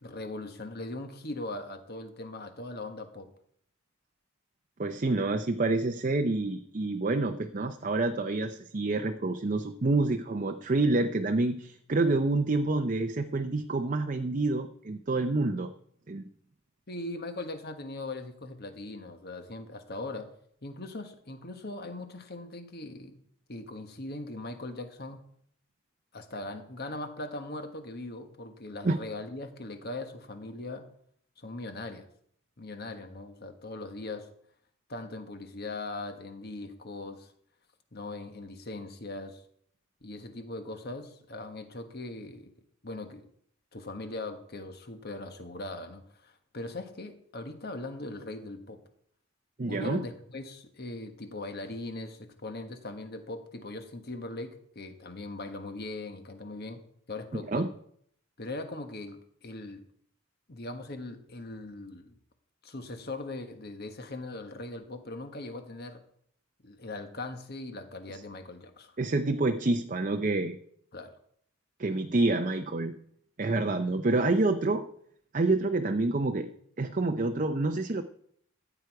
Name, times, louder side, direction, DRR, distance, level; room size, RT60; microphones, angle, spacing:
voice 1, 0.0-3.3 16.9-20.3 20.6-23.2 23.5-25.2 26.1-30.9 31.4-32.1 32.6-34.3 34.9-37.3 37.9-39.4 40.0-42.5 42.8-43.3 43.7-48.8 49.7-56.8 57.1-57.7 58.4-59.8 60.5-62.2 62.6-66.0 66.6-68.9 70.9-71.1, left 2 dB, 50° left, 7 dB, 1.3 m, -40 dB
voice 2, 4.8-15.7 16.1-16.2 28.8-28.9 49.6-50.0 57.5-57.7 69.0-70.6 71.8-72.9 73.4-74.8 75.3-76.5 76.8-78.0, right 2 dB, 40° right, 6 dB, 0.6 m, -27 dB
14.0 x 8.1 x 4.7 m, 0.66 s
head